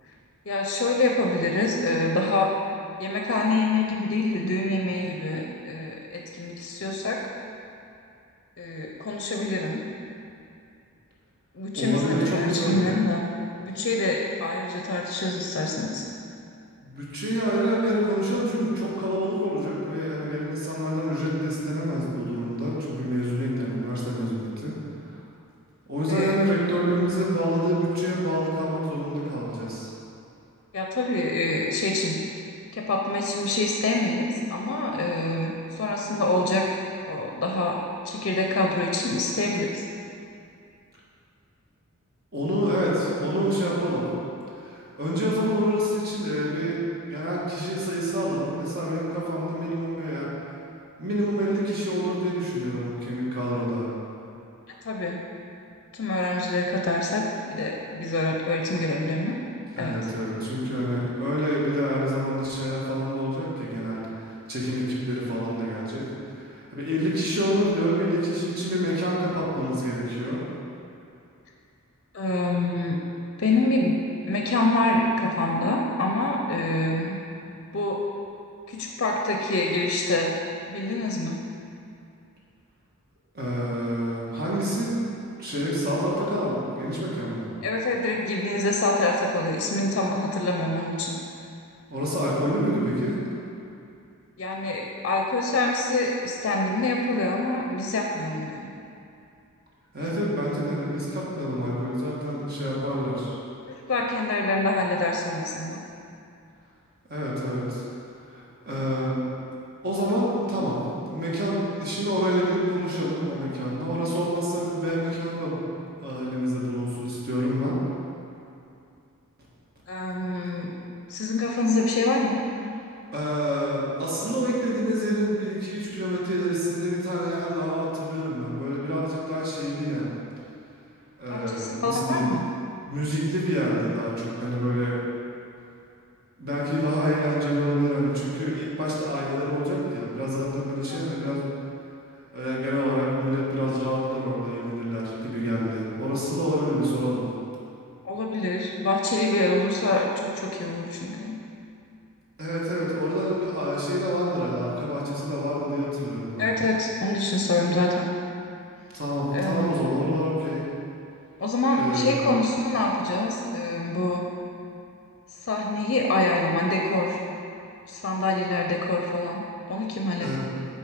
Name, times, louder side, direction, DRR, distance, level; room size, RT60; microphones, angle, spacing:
voice 1, 0.5-2.5 3.0-7.2 8.6-9.8 11.5-13.2 13.6-16.0 26.1-26.3 30.7-32.2 32.7-36.8 37.1-37.8 38.0-39.9 54.8-55.2 55.9-59.4 59.8-60.0 72.1-73.0 73.4-74.0 74.3-77.2 77.7-78.0 78.7-80.4 80.7-81.4 87.6-91.2 94.4-98.7 103.7-105.8 119.9-120.7 121.1-122.4 131.3-132.5 140.9-141.0 148.0-151.4 156.4-158.1 159.3-159.8 161.4-164.3 165.3-167.2 167.9-170.4, left 2 dB, 50° left, 1 dB, 0.5 m, -26 dB
voice 2, 11.7-12.8 16.8-24.7 25.1-25.2 25.9-29.9 42.3-44.0 44.5-46.8 47.1-50.3 51.0-53.9 59.8-64.0 64.3-66.1 66.4-70.4 83.3-85.0 85.4-87.5 91.9-93.2 99.9-103.3 107.1-107.8 108.3-109.2 109.8-110.8 111.0-115.7 116.0-117.7 123.1-130.1 131.2-132.3 132.9-134.9 136.4-141.5 142.3-147.2 152.4-156.5 158.9-160.6 161.8-162.3 170.2-170.4, equal, 45° right, -5 dB, 1.6 m, -27 dB
7.9 x 4.4 x 4.9 m, 2.5 s
head